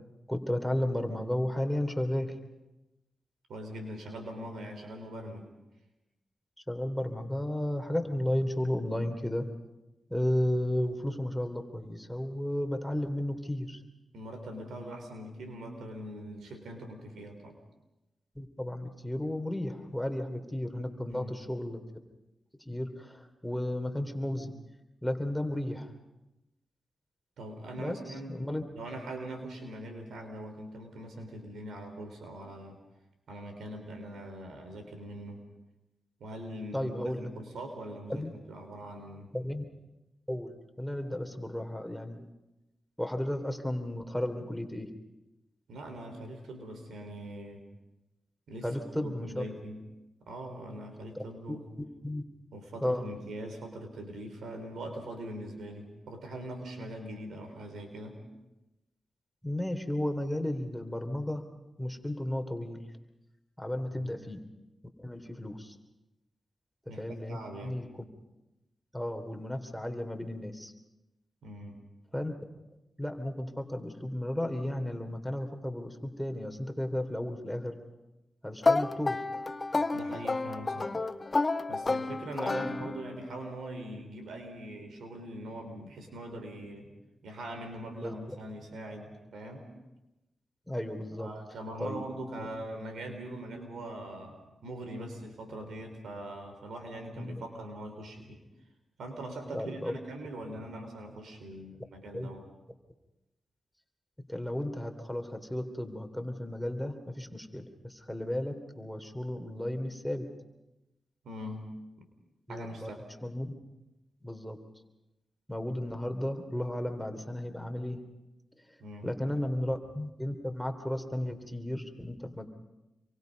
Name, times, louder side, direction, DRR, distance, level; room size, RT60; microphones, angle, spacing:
voice 1, 0.3-2.3 6.7-9.5 10.1-13.8 18.3-21.8 22.7-24.5 25.0-25.9 27.8-28.0 28.3-28.6 36.7-37.3 38.2-38.3 39.3-39.6 40.3-42.2 43.0-44.9 48.6-49.4 52.0-52.2 52.8-53.0 59.4-61.4 61.8-62.8 63.6-64.4 65.0-65.7 67.0-67.9 68.9-70.7 72.1-72.3 73.0-77.7 78.4-79.2 88.0-88.1 90.7-91.3 91.8-92.0 92.4-92.5 97.2-97.4 99.5-99.9 102.1-102.3 104.3-110.3 112.5-112.9 113.2-113.5 114.2-114.6 115.5-118.0 119.0-122.5, left 1 dB, ahead, 5 dB, 3.3 m, -33 dB
voice 2, 3.5-5.5 14.1-17.6 21.1-21.3 27.4-28.4 28.7-32.8 33.3-35.4 36.2-39.3 45.7-47.6 48.5-49.8 50.2-51.7 52.5-58.2 63.9-64.1 66.9-67.8 71.4-71.8 79.9-80.9 81.7-86.9 87.2-89.6 91.1-98.4 99.0-102.4 111.2-111.7 112.0-112.1 112.5-113.0 118.8-119.4, right 1 dB, 85° right, 6 dB, 3.8 m, -42 dB
sound 1, 78.6-83.3, left 3 dB, 40° left, 0.9 m, -30 dB
27.5 x 23.5 x 5.4 m, 0.97 s
supercardioid pair, 45°, 0 cm